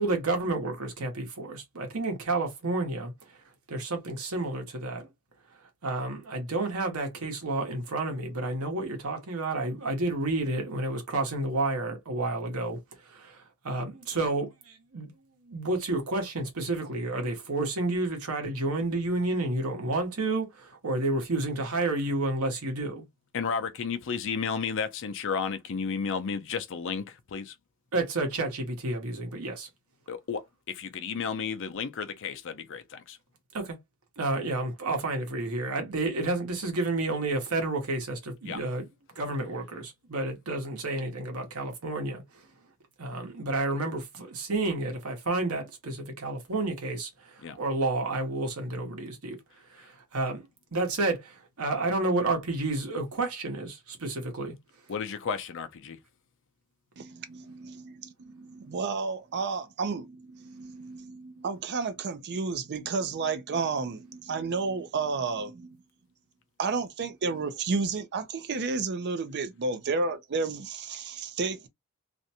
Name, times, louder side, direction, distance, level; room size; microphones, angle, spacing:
voice 1, 0.0-3.1 3.7-5.1 5.8-12.8 13.1-13.4 13.6-15.1 15.4-23.0 27.9-29.7 33.5-33.8 34.2-38.8 39.2-42.2 43.0-49.4 49.7-50.4 50.7-54.5, right 2 dB, 80° right, 1.0 m, -30 dB
voice 2, 23.3-27.6 30.1-33.2 38.4-38.6 47.4-47.6 54.9-56.0, left 6 dB, 60° left, 0.5 m, -33 dB
voice 3, 57.0-65.8 66.6-71.7, right 4 dB, 50° right, 0.5 m, -32 dB
2.5 x 2.2 x 2.7 m
head